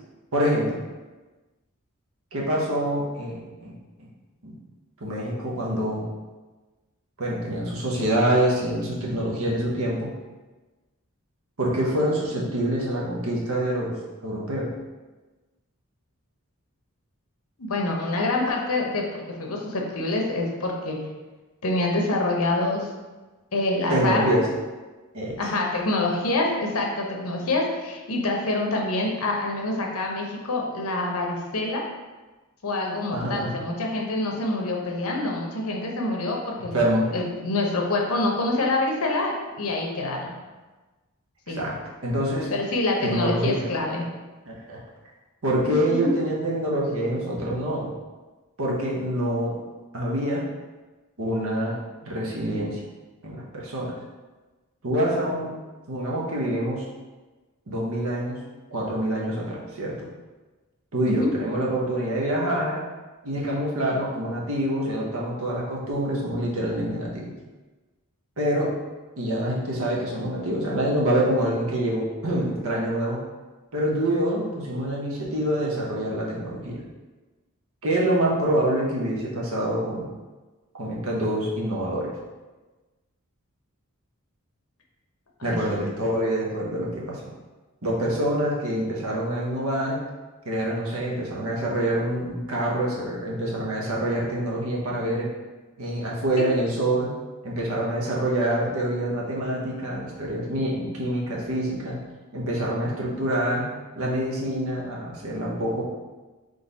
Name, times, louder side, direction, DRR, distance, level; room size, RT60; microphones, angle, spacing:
voice 1, 0.3-0.8 2.3-3.7 4.0-4.1 4.4-4.5 5.0-6.0 7.2-10.1 11.6-14.0 14.2-14.7 23.9-24.5 25.1-25.5 33.1-33.5 36.7-37.1 41.5-41.8 42.0-42.5 43.0-43.7 44.5-44.8 45.4-47.9 48.6-49.6 49.9-50.4 51.2-51.8 52.1-52.8 53.2-53.9 54.8-55.5 55.9-56.8 57.7-58.4 58.7-60.1 60.9-62.8 63.2-67.3 68.4-68.8 69.2-73.2 73.7-76.8 77.8-80.1 80.8-82.1 85.4-87.3 87.8-90.0 90.4-95.3 95.8-97.1 97.4-102.0 102.3-103.7 104.0-105.8, right 1 dB, 70° right, -3 dB, 1.0 m, -26 dB
voice 2, 17.6-21.0 21.6-22.9 23.5-24.4 25.4-31.8 32.6-36.8 37.1-40.3 41.5-41.6 42.5-44.1 45.7-46.1 61.1-61.3 85.4-85.6, left 2 dB, 70° left, 0 dB, 0.9 m, -26 dB
3.9 x 3.3 x 4.0 m, 1.2 s
head